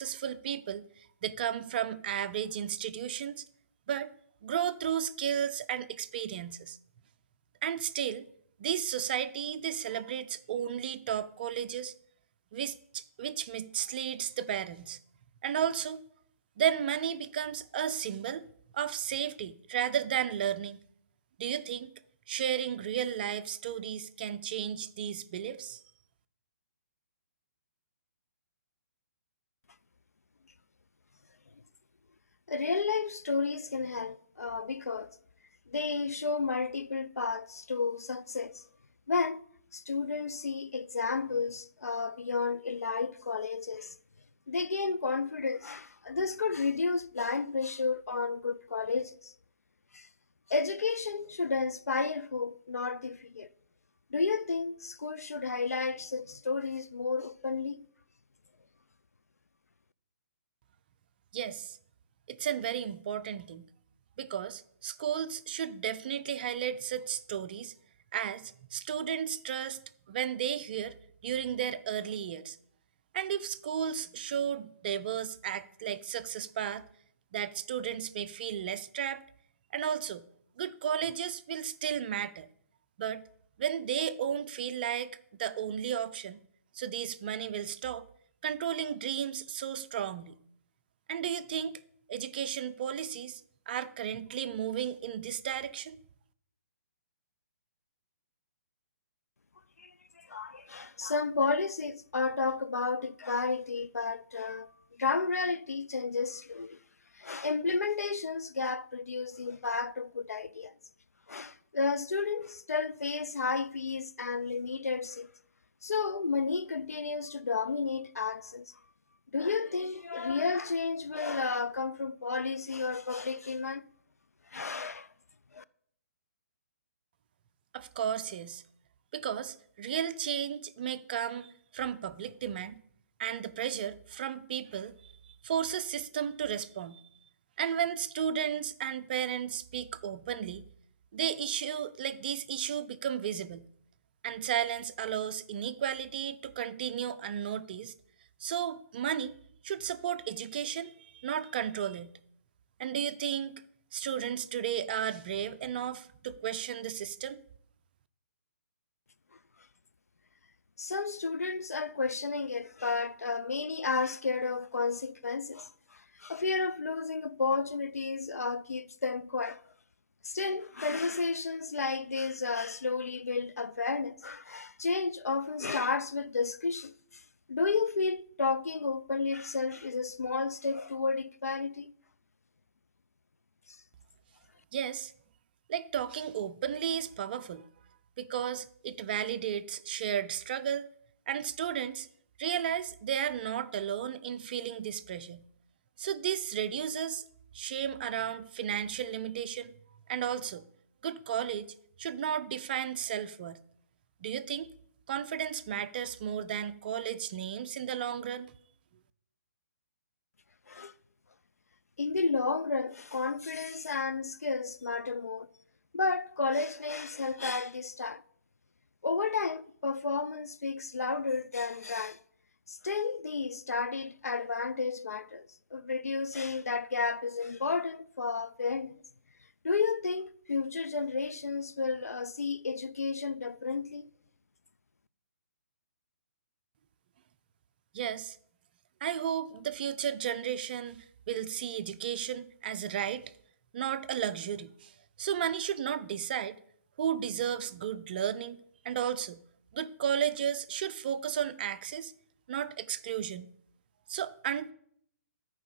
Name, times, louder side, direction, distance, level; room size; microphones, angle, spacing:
voice 1, 0.0-3.4 3.9-4.1 4.4-6.8 7.6-8.3 8.6-11.9 12.5-15.0 15.4-16.0 16.6-18.4 18.7-20.8 21.4-21.9 22.3-25.8 61.3-61.8 62.3-63.7 64.2-67.7 68.1-69.8 70.1-70.9 71.2-72.6 73.1-76.8 77.3-79.2 79.7-80.3 80.6-82.5 83.0-83.2 83.6-86.4 86.7-88.1 88.4-90.4 91.1-91.7 92.1-93.4 93.7-96.0 127.7-128.6 129.1-132.8 133.2-135.1 135.4-137.0 137.6-140.6 141.1-143.7 144.2-147.9 148.4-149.4 149.6-152.1 152.8-153.5 153.9-157.4 184.7-185.1 185.7-187.7 188.2-190.9 191.3-192.1 192.4-195.4 196.0-197.2 197.5-199.7 200.1-200.7 201.0-203.6 204.2-204.7 205.1-208.5 237.9-238.4 239.0-243.3 243.7-244.9 245.2-246.6 247.0-248.6 248.8-249.4 249.7-252.1 252.5-253.5 254.1-254.7, right 9 dB, 35° right, 0.4 m, -33 dB
voice 2, 32.5-35.2 35.7-38.6 39.1-39.4 39.7-43.9 44.5-49.3 49.9-50.1 50.5-53.5 54.1-57.8 99.8-104.7 105.0-106.8 107.2-110.7 111.3-115.3 115.8-118.7 119.3-123.8 124.5-125.1 125.5-125.6 160.8-169.6 170.2-176.9 177.5-181.9 183.7-183.8 210.7-210.9 212.0-215.5 215.9-218.2 219.0-222.2 222.7-228.9 229.6-234.1, left 4 dB, 70° left, 0.4 m, -32 dB
12.0 x 4.7 x 5.5 m
figure-of-eight pair, 130°, 8 cm